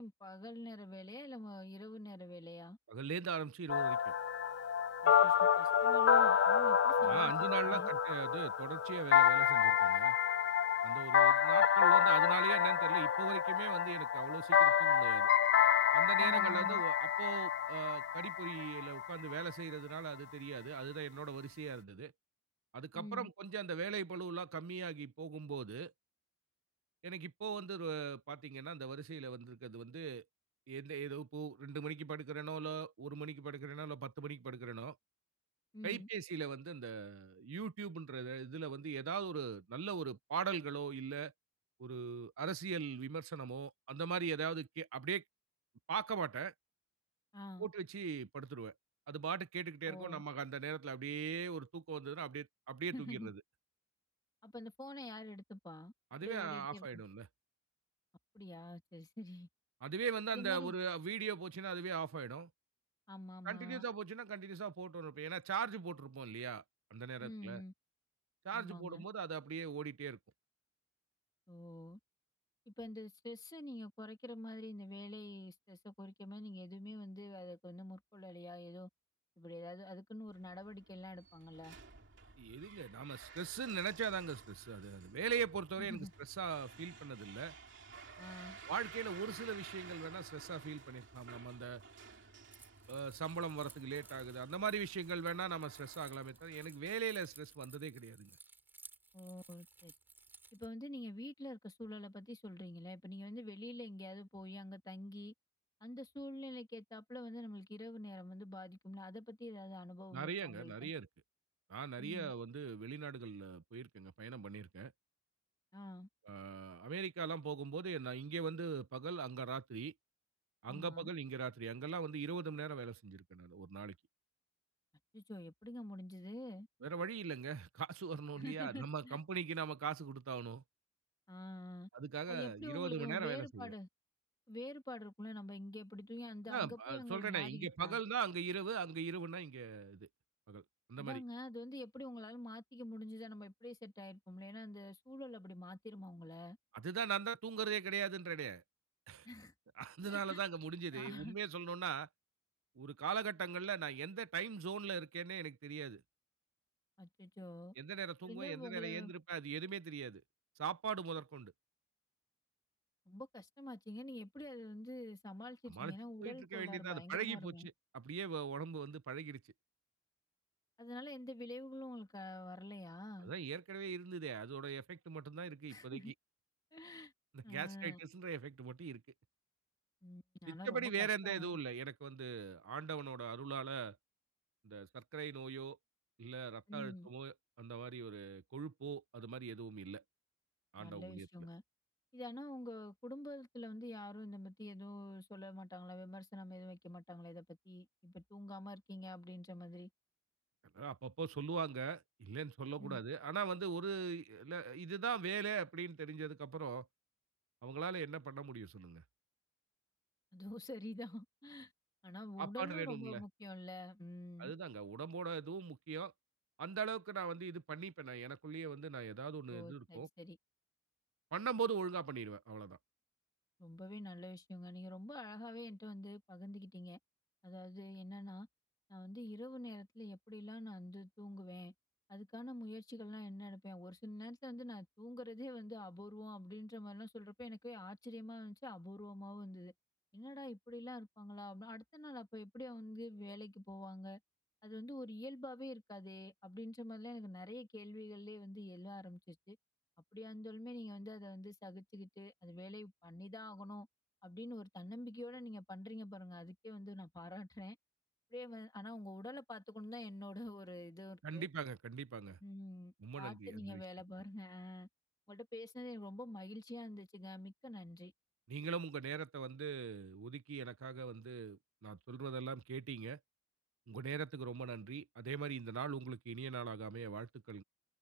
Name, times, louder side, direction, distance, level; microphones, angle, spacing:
voice 1, 0.0-2.8 5.0-7.9 16.2-16.8 22.9-23.3 35.7-36.1 47.3-47.7 49.9-50.2 52.9-53.3 54.4-55.9 56.2-57.0 58.3-59.5 60.3-60.8 63.1-63.8 67.2-67.7 68.5-69.0 71.5-72.0 72.7-78.9 79.4-81.8 85.8-86.1 88.2-88.6 99.1-99.9 100.5-105.3 105.8-110.9 112.0-112.3 115.7-116.1 120.7-121.1 125.1-126.7 128.4-129.2 131.3-131.9 132.3-133.9 134.5-138.0 141.0-146.6 149.2-149.5 150.1-150.4 150.9-151.4 157.0-157.7 158.2-159.1 163.1-167.7 170.8-173.3 175.7-176.1 176.7-177.1 177.4-178.0 180.0-181.6 186.7-187.1 190.8-191.6 192.1-199.9 202.8-203.0 210.3-211.7 212.0-214.5 219.5-220.4 223.6-227.0 227.4-228.5 228.9-231.7 232.1-239.7 240.1-244.2 244.6-249.6 250.1-253.9 254.2-257.8 258.3-261.5 262.4-264.9 265.3-268.1, left 1 dB, 20° left, 2.3 m, -48 dB
voice 2, 2.9-4.1 7.0-10.2 10.8-15.3 15.9-22.1 22.7-25.9 27.0-30.2 30.7-35.0 35.8-41.3 41.8-45.2 45.9-46.5 47.6-48.7 49.1-53.4 56.1-57.3 59.8-62.5 63.4-66.6 66.9-67.6 68.4-70.2 82.4-87.5 88.7-91.8 92.9-98.3 110.1-111.1 111.7-114.9 116.3-119.9 120.6-123.9 126.8-130.6 131.9-133.7 136.5-140.1 140.5-140.6 140.9-141.2 146.7-148.6 149.1-149.3 149.8-152.1 152.8-156.0 157.8-160.2 160.6-161.5 165.7-165.9 166.2-169.4 173.2-176.1 177.3-179.0 180.5-184.0 184.6-185.8 186.2-190.0 190.7-191.3 200.7-206.9 207.6-209.0 212.4-213.2 214.4-216.1 216.6-220.1 221.3-222.8 261.2-262.4 263.0-263.8 268.5-273.2 273.9-277.6, right 6 dB, 70° right, 0.5 m, -41 dB
sound 1, 3.7-19.4, left 8 dB, 50° left, 0.4 m, -29 dB
sound 2, 80.3-97.8, right 5 dB, 55° right, 3.2 m, -56 dB
Keys jangling, 92.5-100.7, right 3 dB, 10° right, 4.0 m, -60 dB
head